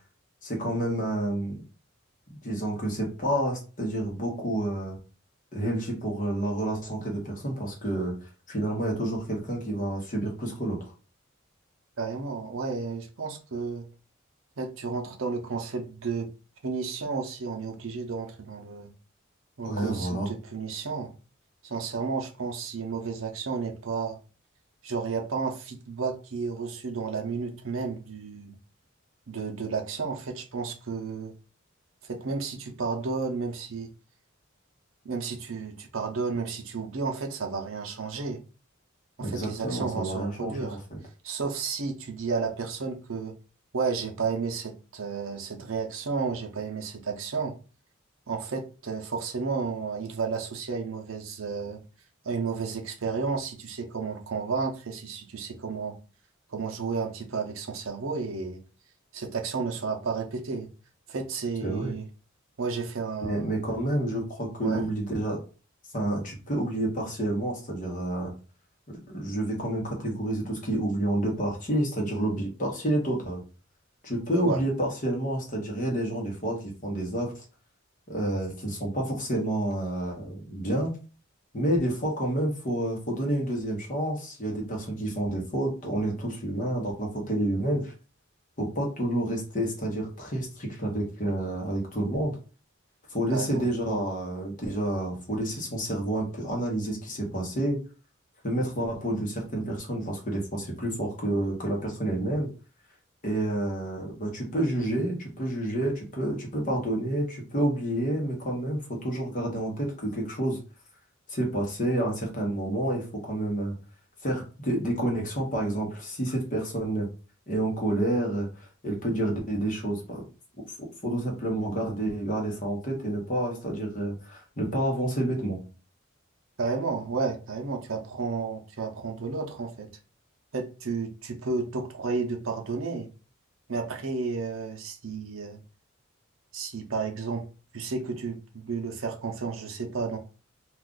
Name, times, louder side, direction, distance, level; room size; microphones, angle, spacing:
voice 1, 0.4-1.6 2.4-5.0 5.5-10.9 19.6-20.3 39.2-41.0 61.6-62.0 63.2-65.4 65.9-68.3 69.1-73.4 74.0-77.3 78.1-81.0 81.5-87.9 88.6-92.4 93.1-97.8 98.4-102.5 103.2-110.6 111.3-113.8 114.2-117.1 117.5-120.2 121.0-125.6, right 1 dB, 40° left, 1.0 m, -29 dB
voice 2, 12.0-13.9 14.6-16.3 16.6-18.9 19.6-21.1 21.6-24.2 24.8-28.6 29.3-31.3 32.0-33.9 35.0-38.4 39.2-40.8 41.2-43.4 43.7-47.5 48.3-51.8 52.2-56.0 56.5-58.6 59.1-60.7 61.1-62.1 62.6-63.5 64.6-64.9 74.4-74.6 93.3-93.6 126.6-129.9 130.5-133.1 133.7-135.6 136.5-137.4 137.7-140.2, right 4 dB, 75° right, 0.6 m, -32 dB
2.4 x 2.4 x 3.7 m
head